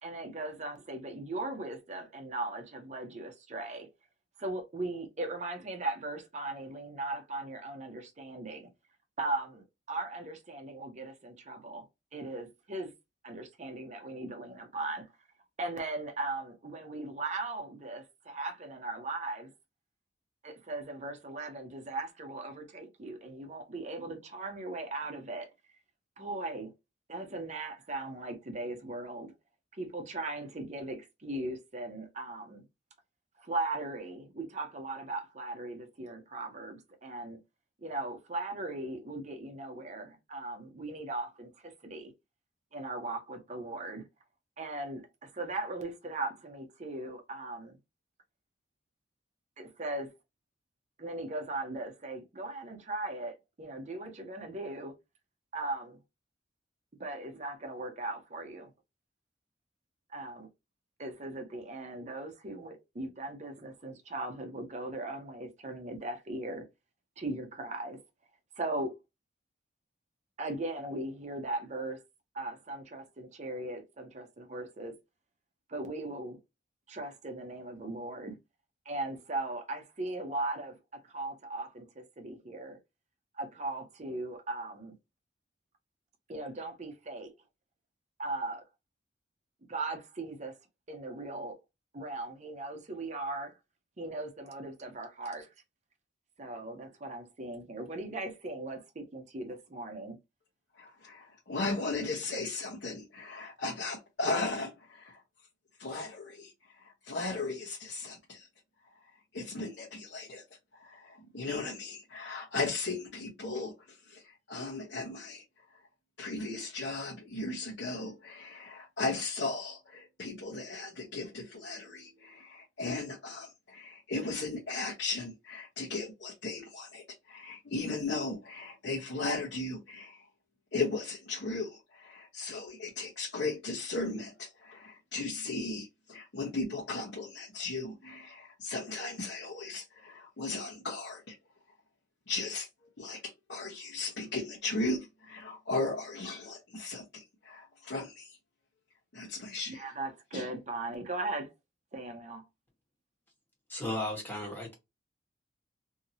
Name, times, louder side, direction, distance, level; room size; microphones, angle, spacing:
voice 1, 0.0-3.9 4.4-8.7 9.2-11.9 12.1-12.9 13.2-15.1 15.6-19.5 20.4-25.5 26.2-26.7 27.1-29.3 29.7-32.7 33.4-37.4 37.8-42.1 42.7-44.0 44.6-47.8 49.6-50.1 51.0-54.9 55.5-56.0 57.0-58.7 60.1-60.5 61.0-66.6 67.2-68.0 68.6-68.9 70.4-72.0 72.3-74.9 75.7-76.4 76.9-78.4 78.9-82.8 83.4-84.9 86.3-87.3 88.2-88.6 89.7-90.5 90.9-91.6 91.9-93.5 94.0-95.5 96.4-100.2 149.7-151.5 151.9-152.5, right 2 dB, 40° right, 0.7 m, -38 dB
voice 2, 100.8-105.2 105.8-108.5 108.9-109.0 109.3-110.4 110.7-115.4 115.7-115.8 116.2-130.3 130.7-141.3 142.3-142.7 143.0-148.4 149.1-149.9 150.3-150.5, left 3 dB, 65° left, 0.9 m, -36 dB
voice 3, 153.7-154.7, left 1 dB, 10° left, 1.2 m, -35 dB
2.8 x 2.7 x 2.7 m
head